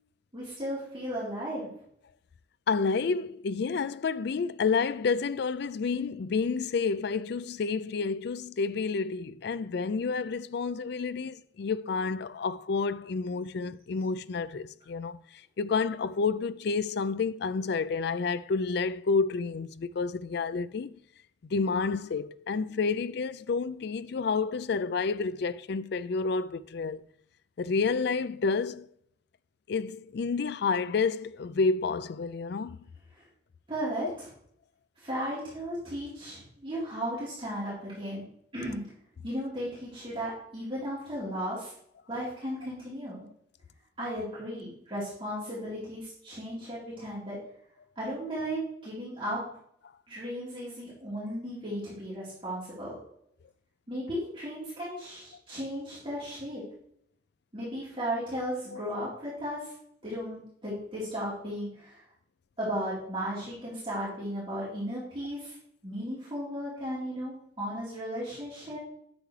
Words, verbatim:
We still feel alive. Alive, yes, but being alive doesn't always mean being safe. I choose safety, I choose stability. And when you have responsibilities, you can't afford emotion emotional risk, you know. You can't afford to chase something uncertain. I had to let go dreams because reality demands it. And fairy tales don't teach you how to survive rejection, failure, or betrayal. Real life does, it's in the hardest way possible, you know. But fairy tales teach you how to stand up again. You know, they teach you that even after loss, life can continue. I agree, responsibilities change every time, but I don't believe giving up dreams is the only way to be responsible. Maybe dreams can sh- change their shape. Maybe fairy tales grow up with us. They don't, like, they stop being about magic and start being about inner peace, meaningful work, and, you know, honest relationship.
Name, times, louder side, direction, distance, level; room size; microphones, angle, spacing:
voice 1, 0.3-1.7 33.1-33.2 33.7-34.1 35.0-38.9 39.2-41.7 42.1-43.2 44.0-47.4 48.0-49.6 50.1-53.0 53.9-56.6 57.5-59.7 60.0-62.0 62.6-65.6 65.8-68.8, equal, 30° right, 3.8 m, -35 dB
voice 2, 2.7-21.0 21.5-27.0 27.6-28.9 29.7-32.9 34.0-34.1 58.7-58.8, left 4 dB, 60° left, 0.4 m, -29 dB
10.0 x 8.1 x 3.3 m
head